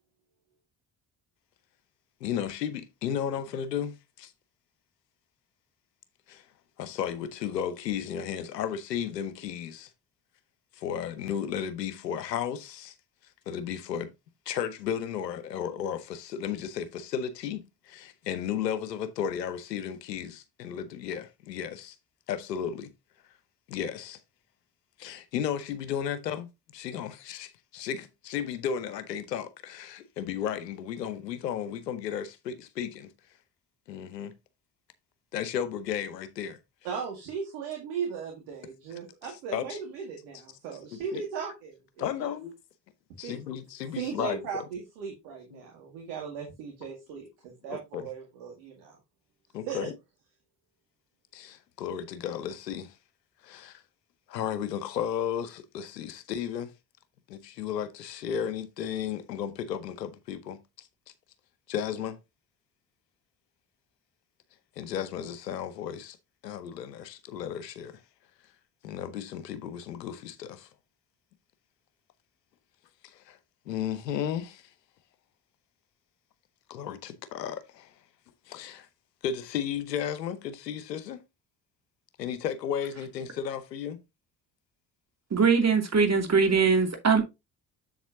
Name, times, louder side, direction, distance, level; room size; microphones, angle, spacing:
voice 1, 2.2-4.3 6.3-6.4 6.8-9.9 10.7-12.9 13.5-14.1 14.5-21.9 22.3-22.9 23.7-24.2 25.0-33.1 33.9-34.4 35.3-36.6 39.5-39.8 40.9-41.2 42.0-42.6 43.2-44.6 45.5-45.6 47.7-48.1 49.5-49.9 51.3-53.0 53.4-53.8 54.3-56.7 57.3-60.9 61.7-62.2 64.8-66.2 66.4-68.0 68.8-70.7 73.0-73.4 73.7-74.7 76.7-77.9 78.5-78.9 79.2-81.2 82.2-84.0, left 9 dB, 85° left, 0.9 m, -34 dB
voice 2, 36.8-42.3 43.2-43.3 43.9-49.0 49.6-49.9, right 6 dB, 70° right, 2.2 m, -37 dB
voice 3, 85.3-87.2, right 5 dB, 30° right, 2.7 m, -22 dB
7.4 x 7.3 x 2.7 m
figure-of-eight pair, 45°, 48 cm